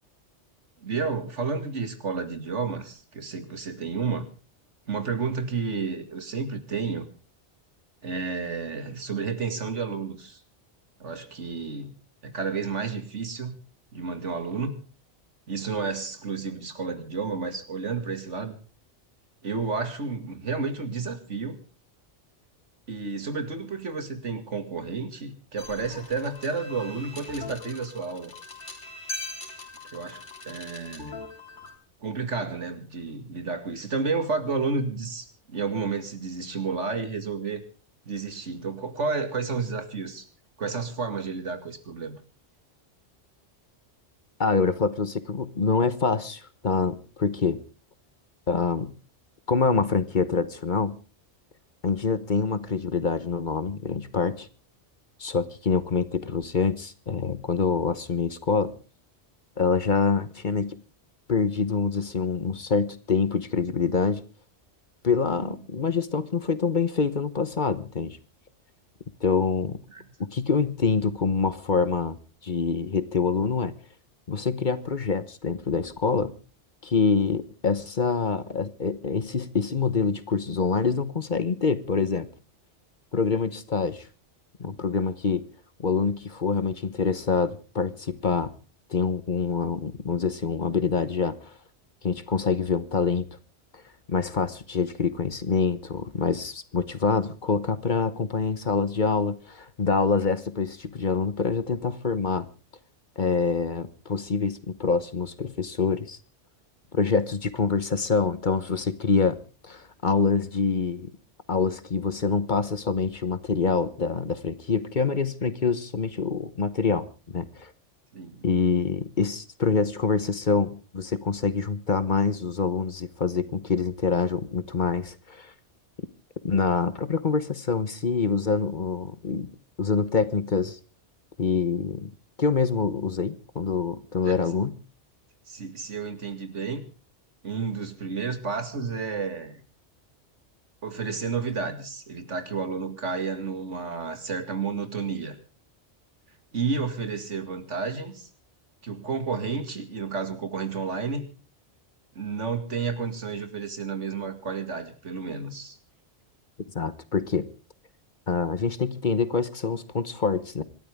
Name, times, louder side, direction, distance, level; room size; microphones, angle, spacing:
voice 1, 0.8-4.3 4.9-7.1 8.0-10.4 11.0-12.0 12.2-13.6 13.9-14.8 15.5-18.6 19.4-21.6 22.9-28.3 29.9-31.1 32.0-37.6 38.1-40.3 40.6-42.2 65.4-65.5 69.9-70.0 118.1-118.4 134.2-134.3 135.5-136.8 137.4-139.6 140.8-145.4 146.5-148.3 148.8-151.3 152.2-155.8, right 4 dB, 85° right, 2.5 m, -31 dB
sound 1, 25.6-31.7, left 2 dB, 70° left, 3.9 m, -41 dB
voice 2, 44.4-47.6 48.5-48.9 49.5-51.0 51.8-54.5 55.2-58.8 59.6-60.8 61.3-64.2 65.0-68.2 69.2-69.8 70.3-72.2 72.4-73.7 74.3-76.3 76.8-82.3 83.1-84.1 84.6-85.4 85.8-88.5 88.9-91.5 92.0-93.3 94.1-102.5 103.2-106.2 106.9-109.4 109.6-111.1 111.5-117.7 118.4-125.5 126.4-129.5 129.8-130.8 131.4-132.1 132.4-134.7 156.7-157.5 158.3-160.6, left 5 dB, 45° left, 1.2 m, -26 dB
26.5 x 13.0 x 3.6 m
omnidirectional pair, 1.2 m